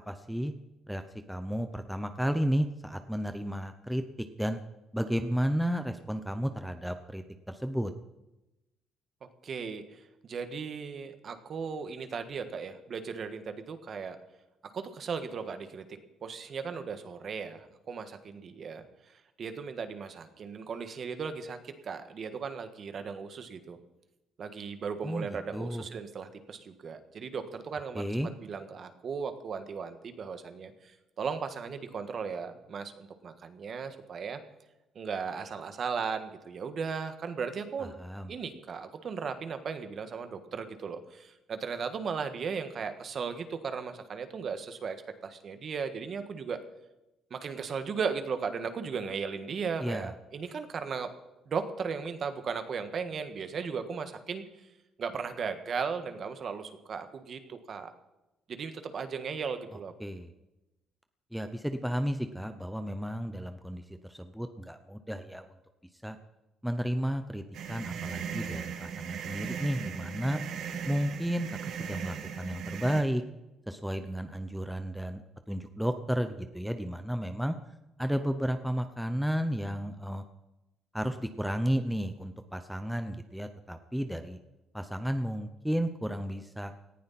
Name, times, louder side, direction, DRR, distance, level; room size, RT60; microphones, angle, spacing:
voice 1, 0.1-0.5 0.9-1.0 1.3-4.0 4.4-4.6 4.9-7.9 25.0-25.3 25.5-25.8 27.9-28.3 38.0-38.3 49.8-50.1 60.0-60.3 61.3-65.5 66.0-66.2 66.6-70.4 70.9-73.2 73.7-75.2 75.5-77.5 78.0-80.2 80.9-84.4 84.7-86.7, equal, ahead, 8 dB, 0.8 m, -32 dB
voice 2, 9.4-14.2 14.7-15.8 16.2-18.8 19.1-23.8 24.4-28.1 28.4-34.4 34.9-37.9 38.3-45.0 45.2-46.6 47.3-51.1 51.5-54.4 55.0-57.9 58.5-59.9, right 5 dB, 40° right, 9 dB, 1.6 m, -36 dB
sound 1, 67.5-73.0, right 7 dB, 60° right, 2.1 m, -38 dB
18.5 x 15.0 x 4.3 m, 0.98 s
cardioid pair, 150°, 0 cm